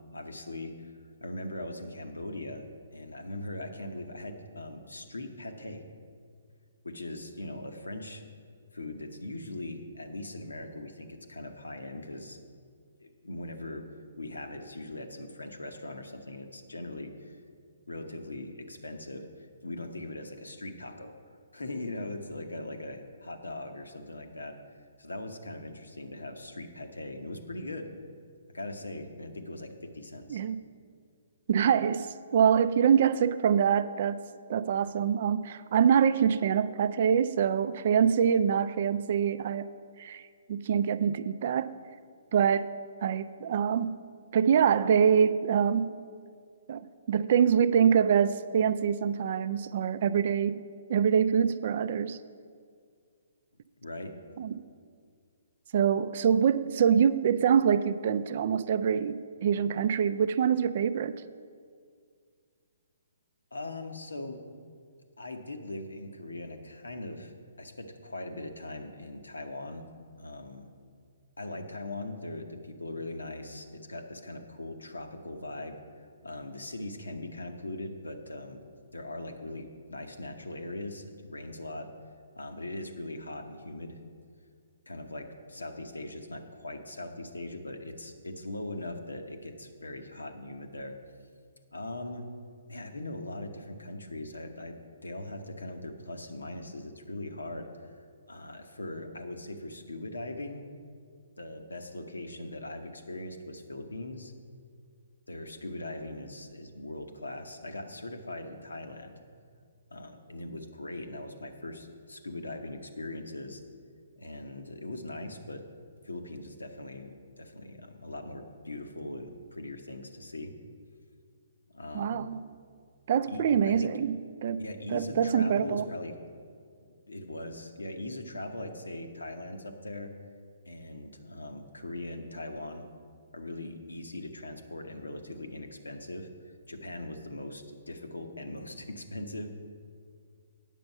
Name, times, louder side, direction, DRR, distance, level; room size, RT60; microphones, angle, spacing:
voice 1, 0.1-0.9 1.2-2.6 2.9-5.8 6.8-8.2 8.7-12.4 13.0-13.9 14.2-17.4 17.9-21.1 21.5-24.6 25.0-27.9 28.5-30.4 53.8-54.1 63.5-64.4 65.2-69.8 70.2-70.7 71.4-75.8 76.2-78.6 78.9-81.9 82.3-84.0 84.9-90.9 91.7-92.3 92.7-94.8 95.0-97.9 98.3-100.6 101.4-104.3 105.3-109.2 109.9-113.6 114.2-115.6 116.0-120.5 121.7-122.3 123.3-123.9 124.6-126.2 126.9-130.1 130.7-132.8 133.3-139.5, left 2 dB, 85° left, 6 dB, 0.9 m, -40 dB
voice 2, 31.5-34.2 34.5-39.7 40.0-40.2 40.5-41.7 42.3-42.7 43.0-44.0 44.3-45.8 46.7-50.6 50.9-52.2 54.4-54.6 55.7-61.2 121.9-122.4 123.1-124.2 124.4-124.6 124.9-125.9, right 7 dB, 50° right, 13 dB, 0.4 m, -25 dB
9.2 x 6.9 x 5.4 m, 2.2 s
figure-of-eight pair, 130°, 0 cm